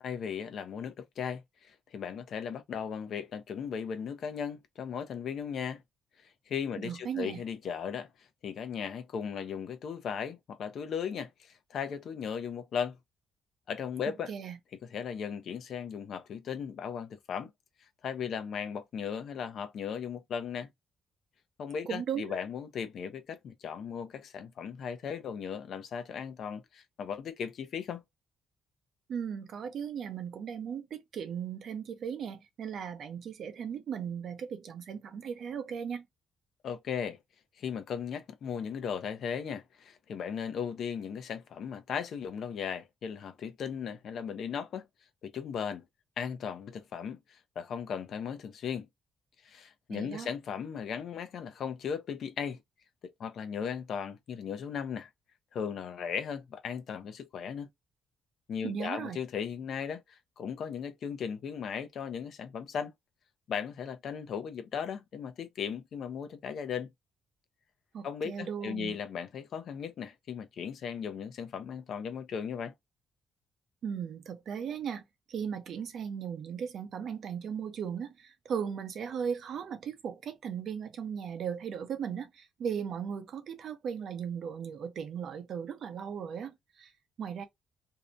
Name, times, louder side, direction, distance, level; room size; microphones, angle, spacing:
voice 1, 0.0-5.8 6.5-8.1 8.4-13.0 13.7-14.3 14.8-17.5 18.0-20.7 21.6-28.0 36.6-37.2 37.6-44.9 45.2-45.9 46.2-48.9 49.4-52.6 53.2-55.1 55.5-57.7 58.5-62.9 63.5-66.9 68.0-72.7, left 7 dB, 65° left, 0.5 m, -37 dB
voice 2, 6.8-7.4 14.1-14.6 21.9-22.4 29.1-36.1 49.9-50.3 58.6-59.2 67.9-69.0 73.8-75.0 75.3-86.9 87.2-87.4, right 7 dB, 65° right, 0.6 m, -37 dB
2.6 x 2.1 x 2.5 m
cardioid pair, 90°, 0 cm